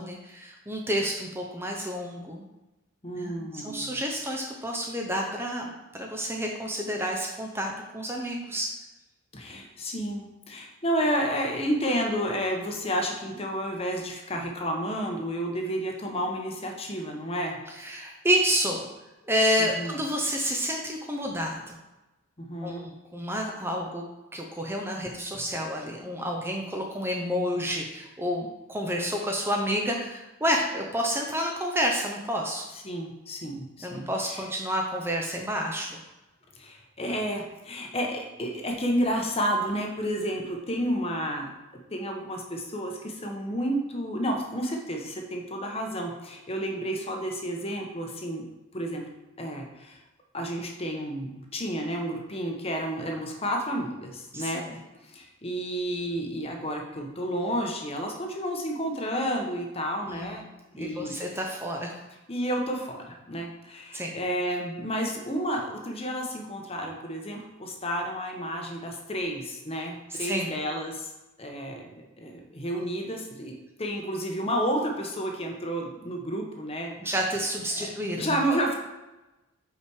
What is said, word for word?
um texto um pouco mais longo, né. São Uhum. sugestões que eu posso lhe dar pra pra você reconsiderar esse contato com os amigos. Sim. Não, é é entendo, eh, você acha que então ao invés de ficar reclamando, eu deveria tomar uma iniciativa, não é? Isso. Eh, quando Uhum. você se sente incomodado Uhum. com com uma algo que ocorreu na rede social ali, um alguém colocou um emoji ou conversou com a sua amiga, ué, eu posso entrar na conversa, não posso? Sim, sim, Eu não sim. posso continuar a conversa embaixo? É. É é que é engraçado, né, por exemplo, tem uma tem algumas pessoas que são muito não, com certeza, você tem toda a razão. Eu lembrei só desse exemplo, assim, por exemplo, eh, a gente tem tinha, né, um grupinho que eram éramos quatro amigas, né. Sim. E e agora que eu tô longe, elas continuam se encontrando e tal, né, E e você tá fora. e eu tô fora, né. Sim. Eh, mas uma outro dia elas se encontraram, por exemplo, postaram a imagem das três, né, três Sim. delas, eh eh, reunidas e tem inclusive uma outra pessoa que entrou no grupo, né. Já te substituíram. Já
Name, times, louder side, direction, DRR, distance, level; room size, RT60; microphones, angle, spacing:
voice 1, 0.0-2.4 3.2-8.7 17.7-18.8 19.2-21.8 22.6-24.0 24.3-32.7 33.8-36.0 54.3-54.8 60.1-60.4 60.7-61.9 63.9-64.1 70.1-70.5 77.0-78.3, equal, 10° right, 1 dB, 0.6 m, -29 dB
voice 2, 3.0-4.0 9.3-17.6 19.6-20.0 22.4-22.8 32.8-34.5 36.6-41.5 41.9-48.4 48.7-49.0 49.4-50.0 50.3-54.6 55.0-60.4 60.8-61.2 62.3-71.1 71.4-77.2 77.7-77.9 78.1-78.8, equal, 30° left, 2 dB, 0.9 m, -31 dB
5.6 x 5.0 x 4.7 m, 1.0 s
head